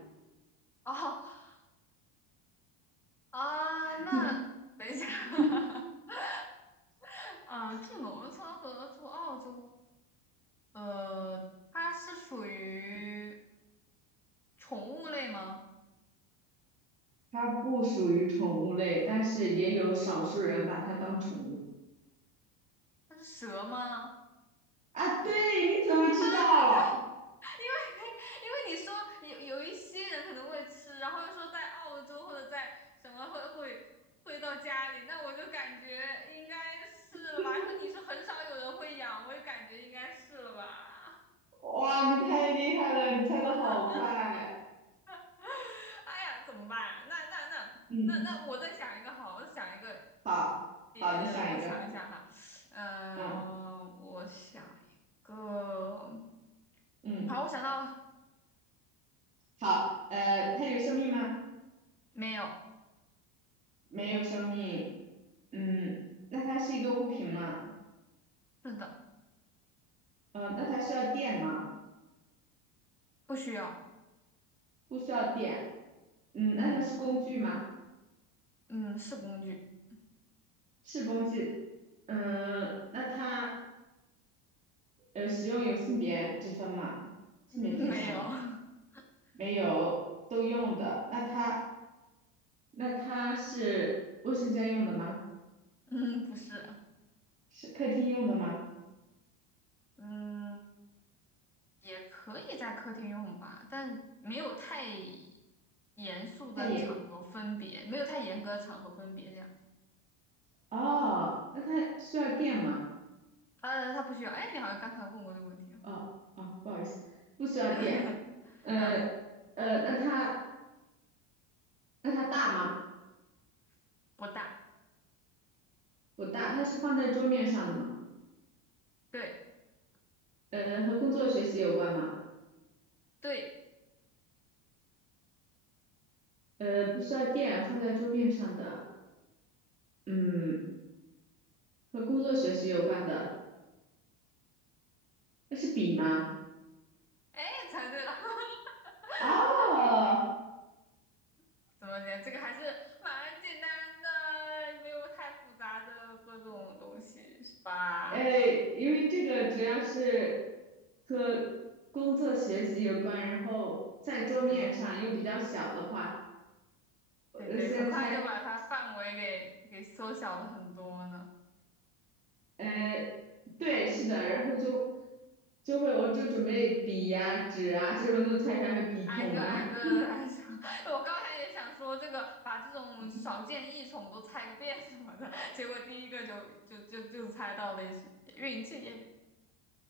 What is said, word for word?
哦，啊，那等一下，啊，进龙车和出澳洲，呃，它是属于宠物类吗？它不属于宠物类，但是也有少数人把它当宠物。它是蛇吗？啊，对，你怎么知道？因为你说有有一些人可能会吃，然后又说在澳洲或者在什么会会会到家里，那我就感觉应该是了吧。然后你说很少有人会养，我就感觉应该是了吧。哇，你太厉害了，你猜的好快。哎呀，怎么办？那那那那那嗯，我再想一个好，我再想一个，好，好，你也我想一个。想一下哈，嗯嗯、我想一个，好，我嗯，想到了，好，呃，它有生命吗？没有，没有生命。嗯，那它是一个物品吗？是的，嗯，那它需要电吗？不需要，不需要电。嗯，那它是嗯工具吗？嗯，是工具，是工具。嗯，那它呃使用有性别之分吗？性别偏没有，向吗？没有，都用的。那它那它是卫生间用的吗？嗯，不是，是客厅用的吗？嗯，也可以在客厅用吧，但没有太严肃的场它也合分别，没有太严格的场合分别这样。哦，那它需要电吗？呃，他不需要。哎，你好像刚才问过这个问题啊。哦哦，不好意思，不需要电。呃嗯，呃，那它那它大吗？不大。不大，它是放在桌面上的吗？对呃，和工作学习有关吗？对，呃，不需要电，放在桌面上的。嗯，和工作学习有关的。那是笔吗？哎，猜对了。哦，怎么讲？这个还是蛮简单的，没有太复杂的各种东西，是吧？呃，因为这个主要是和工作学习有关，然后在桌面上又比较小的话，呃，对对，很快就现在把它范围给给缩小了很多呢。呃，对，是的，然后就就会我就准备笔呀、纸啊，这种都猜上面笔挨个挨筒啊。个的来说，我刚才也想说这个，把这种少见异宠都猜个遍什么的，结果第一个就就就就猜到了，也是运气也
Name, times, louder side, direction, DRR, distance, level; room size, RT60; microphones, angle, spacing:
voice 1, 0.8-1.6 3.3-4.4 4.8-5.8 6.1-6.4 7.0-9.8 10.7-11.4 11.7-13.3 14.6-15.6 23.1-24.1 26.1-26.9 27.4-33.8 34.2-41.2 43.4-44.1 45.1-47.7 48.1-50.0 50.9-54.7 55.2-56.2 57.3-57.9 62.1-62.6 68.6-68.9 73.3-73.8 76.6-76.9 78.7-79.6 79.9-80.0 87.5-88.6 88.9-89.0 95.9-96.8 100.0-100.7 101.8-105.3 106.0-109.5 113.6-115.8 117.7-118.2 118.4-119.0 124.2-124.5 129.1-129.4 133.2-133.5 147.3-148.6 148.8-149.7 151.8-158.2 164.5-164.6 167.4-171.3 179.1-189.0, equal, 5° left, 1 dB, 1.6 m, -40 dB
voice 2, 17.3-21.6 24.9-26.8 37.4-37.7 41.6-44.5 47.9-48.1 50.2-50.5 51.0-51.8 53.2-53.4 57.0-57.2 59.6-61.3 63.9-64.8 65.5-65.9 66.3-67.6 70.3-71.7 74.9-75.6 76.3-77.6 80.8-81.5 82.1-83.6 85.1-86.9 87.6-88.2 89.4-90.0 90.3-91.6 92.8-94.0 94.2-95.2 97.5-98.6 106.6-106.8 110.7-112.8 115.8-116.0 116.4-116.9 117.4-118.0 118.6-119.0 119.6-120.4 122.0-122.7 126.2-127.9 130.5-132.1 136.6-138.8 140.1-140.6 141.9-143.3 145.5-146.3 149.2-150.3 158.1-160.4 161.1-161.5 161.9-163.8 164.0-166.1 167.3-168.2 172.6-173.1 173.6-174.8 175.6-180.0, right 2 dB, 20° right, -6 dB, 2.9 m, -31 dB
12.5 x 11.0 x 4.9 m, 1.0 s
cardioid pair, 175°, 36 cm